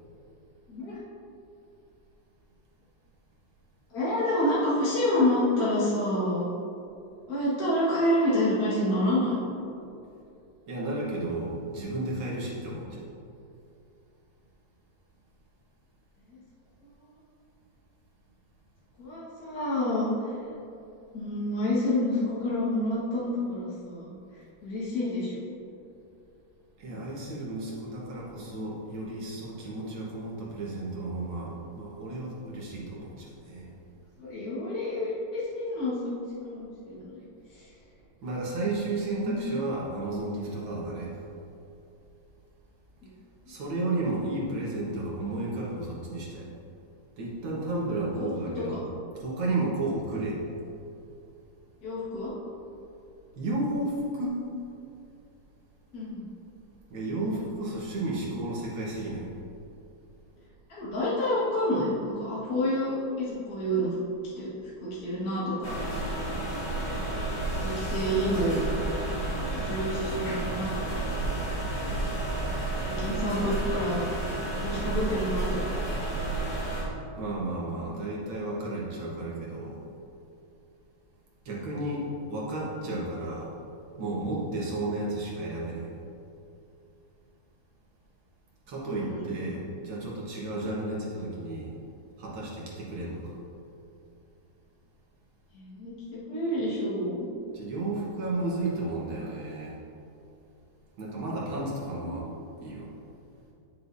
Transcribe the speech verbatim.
えー、でもなんか欲しいものあったらさ、あ、やったらあれ買えるみたいな感じにならない？いや、なるけど自分で買えるしって思っちゃう。ここはさ、うん、愛する息子からもらったんだからさ、嬉しいでしょ。いや、愛する息子だからこそより一層気持ちがこもったプレゼントのまま、まあ俺は嬉しいと思っちゃうね。それより嬉しいのはそっちかもしれない。まあなんか最終選択肢は Amazon ギフトカードだね。それよりもいいプレゼントが思い浮かべばそっちにしたい。で一旦タンブラー候補洋服とか？だけど、他にも候補くれよ。洋服は？洋服？うん。いや、洋服こそ趣味思考の世界すぎない？でも大体わかんないなんか、あ、こういう、いつもこういうの着て、服着てるなとか、こうして家を統一してるのかなとか、最近散歩行くから調子が出てるなとか。まあまあまあ大体わかるっちゃわかるけど、逆に分かっちゃうからもう持ってそうなやつしか選べない。かといってじゃあちょっと違うジャンルのやつやった時に果たして来てくれんのか。えー、来てくれるでしょう。じゃあ洋服はむずいと思うんだよね。なんかまだパンツとかの方がいいよ。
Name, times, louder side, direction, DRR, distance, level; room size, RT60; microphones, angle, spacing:
voice 1, 0.7-1.0 3.9-6.5 7.3-9.3 12.7-12.8 16.3-16.4 19.0-20.1 21.1-24.2 24.6-25.4 34.2-36.1 36.4-37.3 37.6-37.7 38.9-39.4 48.1-48.8 51.8-52.3 55.9-56.2 60.7-63.9 64.4-64.5 64.8-65.8 67.5-68.6 69.6-71.0 72.8-74.0 74.6-75.5 88.9-89.3 95.5-97.3 102.0-102.3, left 1 dB, 50° left, -9 dB, 2.1 m, -28 dB
voice 2, 10.7-13.0 26.8-33.7 38.2-41.2 43.5-46.5 47.2-48.9 49.2-50.4 53.4-54.4 56.9-59.3 77.2-79.8 81.5-83.5 84.0-85.9 88.7-91.7 92.2-93.4 97.5-99.8 101.0-102.3 102.6-102.9, right 2 dB, 85° right, -5 dB, 2.3 m, -33 dB
sound 1, 65.6-76.8, right 2 dB, 65° left, 2.3 m, -31 dB
9.8 x 6.6 x 2.7 m, 2.7 s
omnidirectional pair, 2.1 m